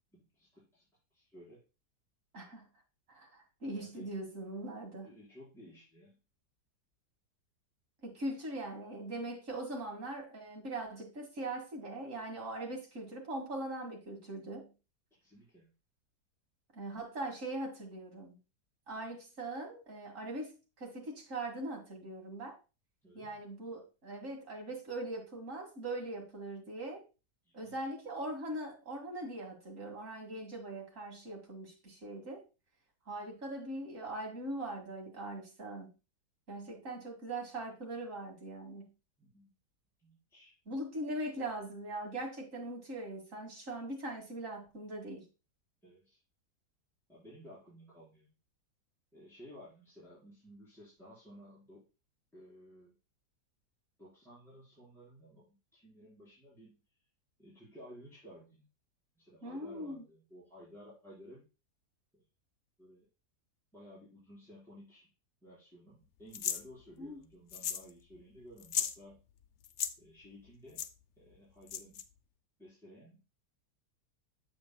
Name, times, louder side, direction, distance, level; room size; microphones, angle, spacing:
voice 1, 0.1-0.8 1.1-1.6 3.7-4.1 5.0-6.2 15.2-15.7 23.0-23.4 27.4-27.9 39.2-39.5 40.0-40.5 45.8-46.2 47.1-48.3 49.1-51.9 52.3-52.9 54.0-56.8 57.4-58.7 59.2-61.4 62.1-62.2 62.8-63.1 63.7-65.1 65.4-69.2 70.0-70.9 71.2-72.0 72.6-73.2, equal, ahead, 4.2 m, -55 dB
voice 2, 2.3-2.7 3.1-5.1 8.0-14.7 16.7-18.4 18.9-22.6 23.1-27.1 27.5-32.5 33.1-35.9 36.5-38.9 40.7-45.3 59.4-60.0 67.0-67.2, right 1 dB, 45° right, 2.5 m, -41 dB
sound 1, 66.3-66.6 67.5-67.9 68.1-68.2 68.6-68.9 69.6-69.9 70.8-70.9 71.7-72.0, left 8 dB, 80° left, 0.6 m, -35 dB
8.0 x 7.8 x 2.2 m
omnidirectional pair, 1.8 m